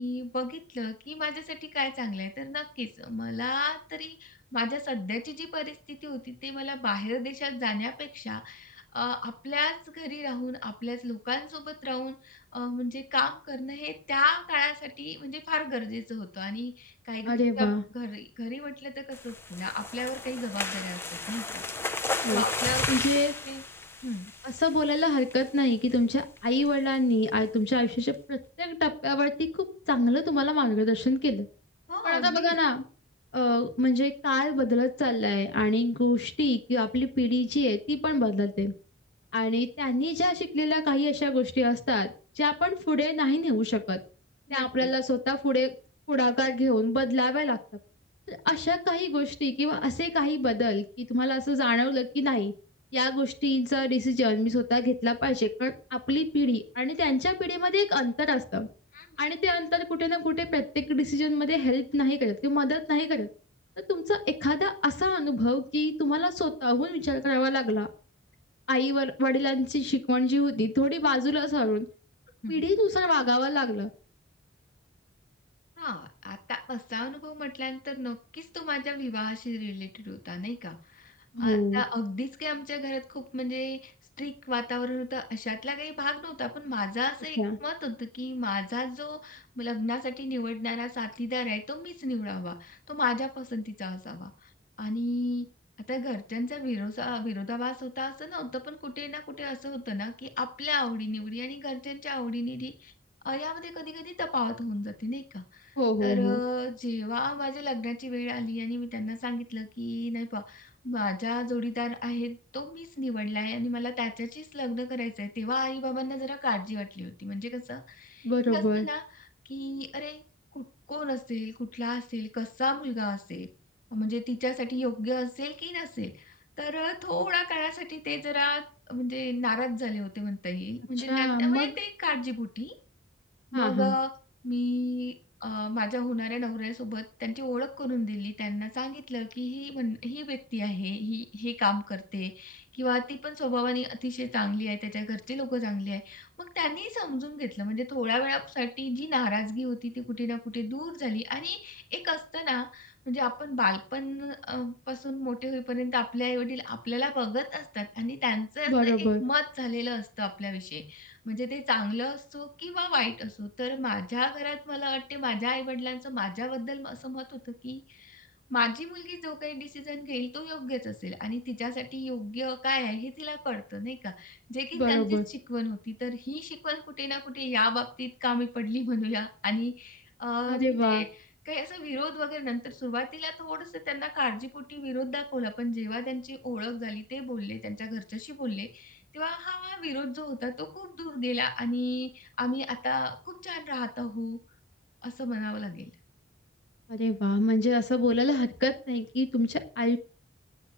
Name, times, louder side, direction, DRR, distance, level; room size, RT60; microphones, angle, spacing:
voice 1, 0.0-21.0 21.3-21.6 22.3-23.0 23.4-23.6 24.0-24.3 31.9-32.5 44.5-44.9 58.9-59.1 72.4-72.6 75.8-83.9 84.2-94.5 94.8-95.5 95.9-102.9 103.2-105.7 106.0-119.0 119.5-120.2 120.5-123.5 123.9-128.6 128.9-132.7 133.5-134.1 134.4-135.1 135.4-146.3 146.5-181.1 181.4-194.4 195.0-195.8, left 2 dB, 50° left, 6 dB, 1.5 m, -32 dB
voice 2, 17.2-17.8 22.2-22.4 22.9-23.3 24.4-31.5 32.0-32.8 33.3-38.7 39.3-42.1 42.4-44.0 44.5-45.7 46.1-47.6 48.3-52.5 52.9-58.7 59.2-63.3 63.9-67.9 68.7-71.9 72.5-73.9 81.3-81.8 87.4-87.6 105.8-106.4 118.2-118.9 131.1-131.7 133.5-133.9 158.7-159.2 174.7-175.2 180.5-181.0 196.9-200.0, left 2 dB, 75° left, 5 dB, 1.5 m, -26 dB
sound 1, 19.1-24.9 25.3-25.6 25.9-26.0 26.4-26.7, left 3 dB, 15° left, 0.6 m, -34 dB
9.0 x 7.9 x 8.3 m, 0.38 s
head